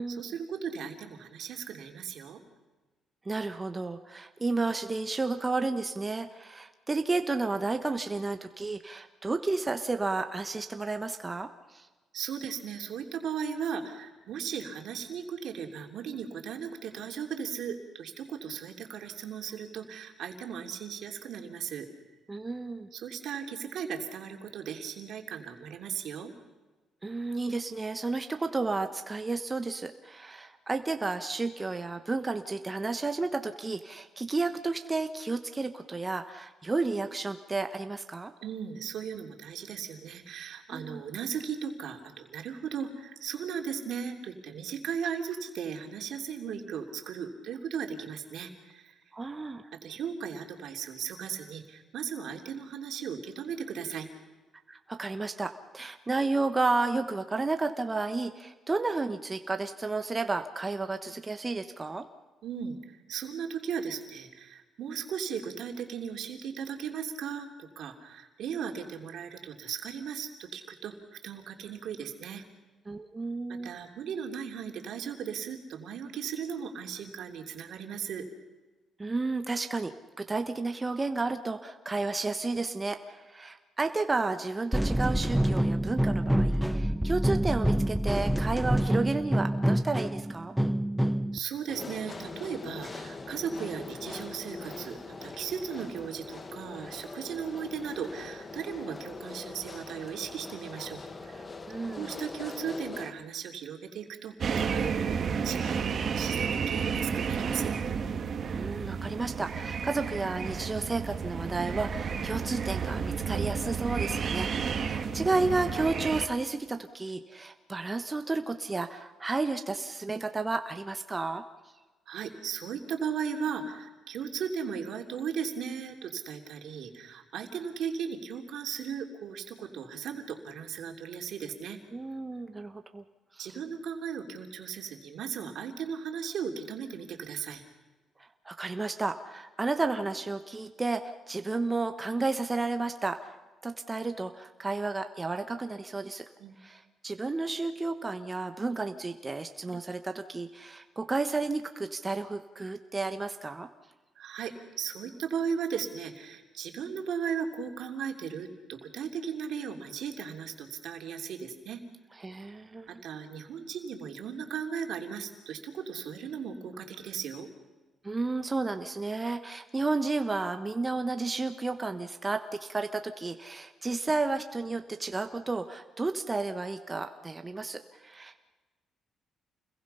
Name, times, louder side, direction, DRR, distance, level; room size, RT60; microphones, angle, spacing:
voice 1, 0.1-2.4 12.1-21.9 22.9-26.3 38.4-49.0 49.8-54.1 62.4-62.8 63.1-72.4 73.5-78.2 91.3-101.4 102.0-107.7 122.1-131.8 133.4-137.6 146.4-146.6 154.2-161.8 162.9-167.5, right 7 dB, 75° right, 4 dB, 3.2 m, -37 dB
voice 2, 3.2-11.9 22.3-22.9 27.0-38.3 40.7-41.0 49.1-49.7 54.7-62.0 72.9-73.7 79.0-90.5 101.7-102.1 108.5-121.4 131.9-133.0 133.3-133.6 138.2-143.4 143.6-146.3 146.6-153.7 162.2-163.0 168.0-178.5, right 3 dB, 25° right, 6 dB, 1.3 m, -32 dB
sound 1, 84.7-91.4, right 1 dB, 5° right, 0.7 m, -27 dB
sound 2, 91.7-103.1, left 3 dB, 30° left, 1.7 m, -42 dB
sound 3, 104.4-116.3, right 6 dB, 55° right, 2.1 m, -31 dB
29.0 x 21.5 x 5.7 m, 1.2 s
cardioid pair, 90°, 0 cm